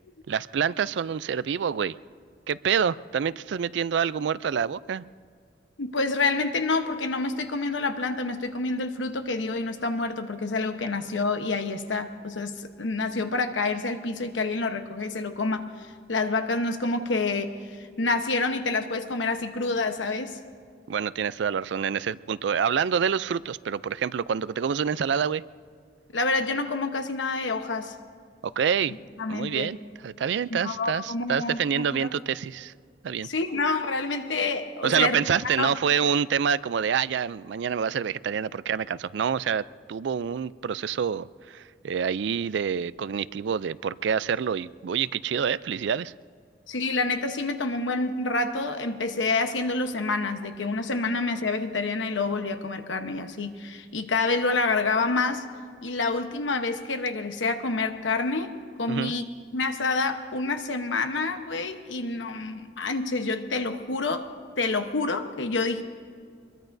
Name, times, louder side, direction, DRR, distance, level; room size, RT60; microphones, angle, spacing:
voice 1, 0.3-2.0 2.5-5.0 20.9-25.4 28.6-28.9 29.3-29.8 30.0-32.7 33.0-33.3 34.8-46.1 58.9-59.1, right 7 dB, 70° right, 17 dB, 0.4 m, -27 dB
voice 2, 5.8-20.4 26.1-27.9 29.2-29.7 30.5-32.1 33.3-35.8 46.7-55.5 55.8-59.2 59.5-64.3 64.6-65.8, left 3 dB, 90° left, 7 dB, 1.0 m, -28 dB
24.0 x 22.0 x 2.7 m, 2.1 s
head